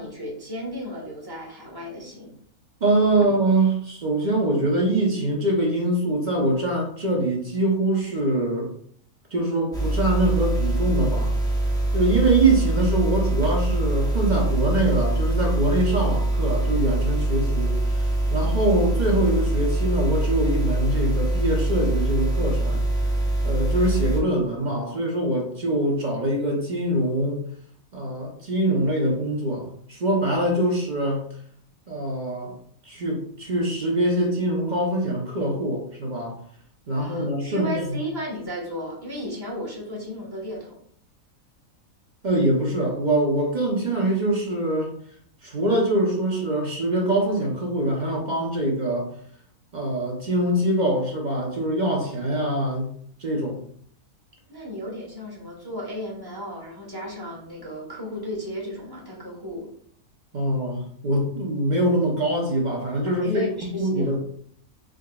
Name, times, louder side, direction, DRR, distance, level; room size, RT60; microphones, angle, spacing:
voice 1, 0.0-2.3 36.9-40.7 54.5-59.7 63.1-64.2, equal, 15° right, -4 dB, 1.1 m, -34 dB
voice 2, 2.8-8.7 9.3-11.3 11.9-22.8 23.4-27.4 27.9-31.3 31.9-32.5 32.8-36.4 36.9-38.0 42.2-44.9 45.4-49.1 49.7-52.9 53.2-53.6 60.3-64.2, right 1 dB, 45° right, -1 dB, 0.6 m, -24 dB
sound 1, 9.7-24.2, right 1 dB, 5° left, 0.3 m, -24 dB
3.8 x 3.7 x 2.3 m, 0.62 s
omnidirectional pair, 1.5 m